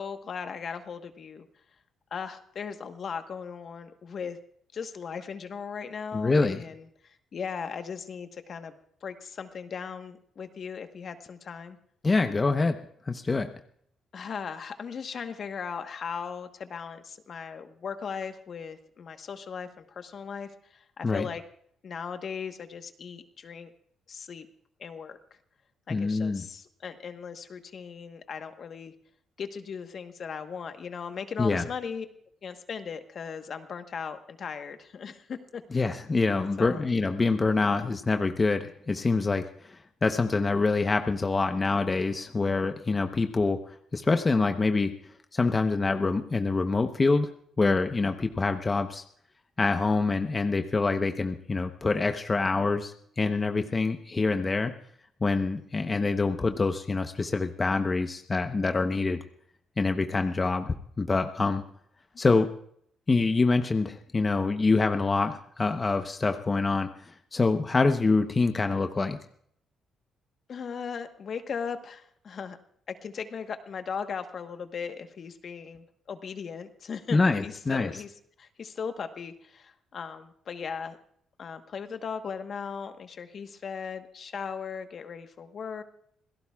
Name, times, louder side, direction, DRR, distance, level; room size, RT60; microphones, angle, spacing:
voice 1, 0.0-1.5 2.1-4.4 4.7-8.7 9.0-11.8 14.1-21.4 21.8-23.7 24.1-24.5 24.8-25.2 25.9-28.9 29.4-32.1 32.4-35.8 36.6-36.9 62.3-62.5 63.2-63.3 70.5-72.6 72.9-78.1 78.4-81.0 81.4-85.8, left 6 dB, 55° left, 8 dB, 1.2 m, -38 dB
voice 2, 6.1-6.6 12.0-12.8 13.1-13.5 21.0-21.3 25.9-26.4 31.4-31.6 35.7-43.6 43.9-44.9 45.3-47.3 47.6-49.0 49.6-54.7 55.2-59.2 59.8-61.6 62.2-62.5 63.1-69.2 77.1-77.9, left 3 dB, 30° left, 7 dB, 0.9 m, -25 dB
27.0 x 17.5 x 2.4 m, 0.66 s
cardioid pair, 90°, 0 cm